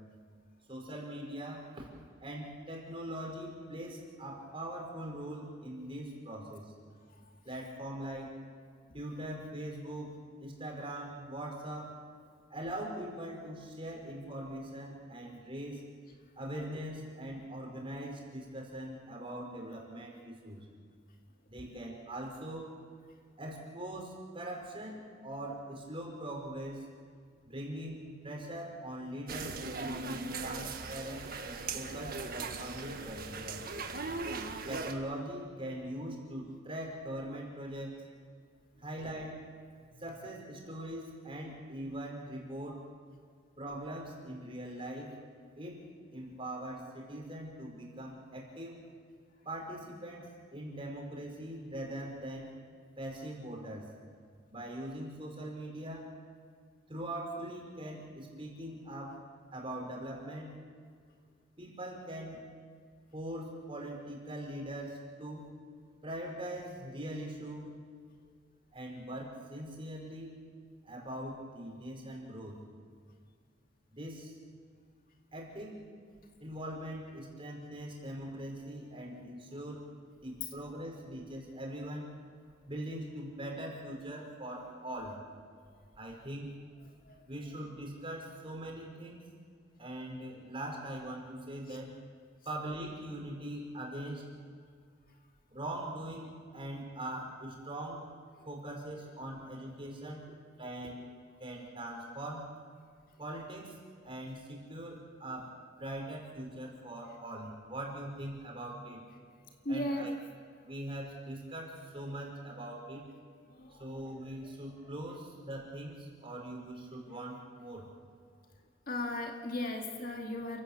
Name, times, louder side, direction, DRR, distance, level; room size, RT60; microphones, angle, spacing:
voice 1, 0.7-1.9 2.2-6.7 7.5-8.3 8.9-11.9 12.5-15.8 16.4-20.7 21.5-22.7 23.4-26.9 27.4-33.6 34.7-38.0 38.8-39.4 40.0-42.8 43.6-45.1 45.5-45.8 46.1-48.8 49.5-52.5 53.0-53.9 54.5-56.2 56.9-59.2 59.5-60.5 61.6-62.4 63.1-65.5 66.0-67.7 68.7-70.3 70.8-72.6 73.9-74.3 75.3-75.8 76.4-79.9 80.2-82.1 82.7-85.2 86.0-86.6 87.3-89.3 89.8-91.9 92.4-94.3 95.5-98.1 98.5-100.3 100.6-101.1 101.4-102.5 103.2-103.8 104.0-109.0 109.7-110.1 110.6-113.0 113.7-117.9, right 1 dB, 30° right, 0 dB, 5.3 m, -42 dB
sound 1, 29.3-34.9, right 3 dB, 50° right, 1.8 m, -39 dB
voice 2, 109.6-110.1 113.5-114.0 118.9-120.6, left 1 dB, 45° left, 2 dB, 2.2 m, -37 dB
29.5 x 17.0 x 7.4 m, 2.1 s
head